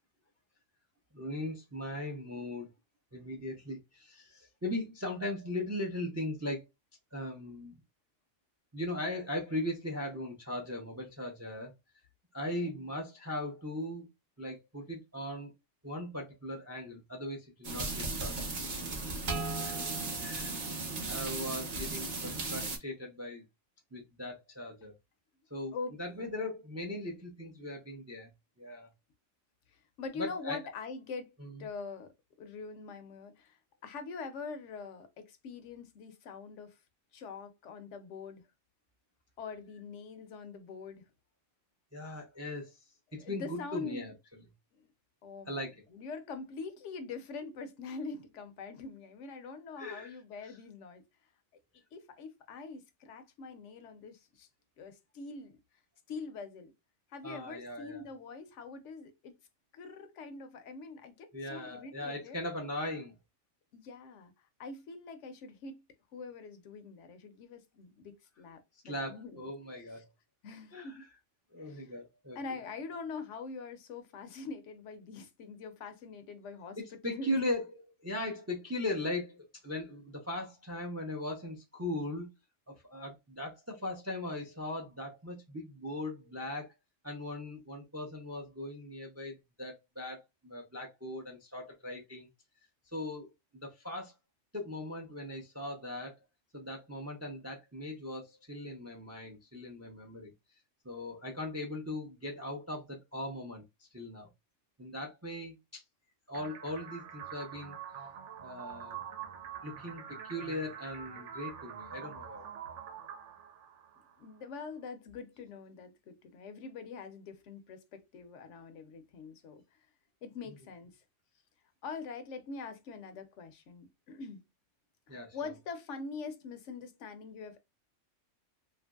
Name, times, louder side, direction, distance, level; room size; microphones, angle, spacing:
voice 1, 1.1-2.7 3.1-6.6 7.1-7.8 8.7-11.7 12.3-14.1 14.4-15.5 15.8-18.5 19.6-19.8 20.2-20.6 21.0-23.4 23.9-24.9 25.5-28.3 28.6-28.9 30.2-30.6 31.4-31.5 41.9-42.8 43.1-44.1 45.5-45.7 49.8-50.1 57.2-58.0 61.3-63.1 68.8-70.1 70.7-71.0 71.5-72.4 76.8-82.3 82.7-86.7 87.0-92.3 92.9-93.3 93.6-94.1 94.5-96.1 96.5-100.3 100.8-103.6 103.9-104.3 104.8-105.8 106.3-107.8 108.4-109.0 109.6-112.4 125.1-125.4, left 1 dB, 25° right, 0.3 m, -39 dB
sound 1, 17.6-22.8, right 3 dB, 45° right, 0.7 m, -36 dB
voice 2, 19.4-19.9 25.7-26.3 29.7-31.3 31.6-32.1 32.4-36.8 37.1-38.4 39.4-41.1 43.2-44.1 44.7-44.9 45.2-51.0 51.9-54.5 54.8-55.6 56.1-56.7 57.1-59.3 59.7-62.4 63.7-64.3 64.6-65.8 66.1-69.5 69.8-70.0 70.4-71.1 71.6-71.9 72.3-77.4 114.2-119.8 120.2-121.0 121.8-124.4 125.1-127.6, left 4 dB, 75° left, 0.9 m, -44 dB
sound 2, 106.3-114.3, right 8 dB, 75° right, 1.0 m, -45 dB
2.9 x 2.5 x 2.2 m
omnidirectional pair, 1.3 m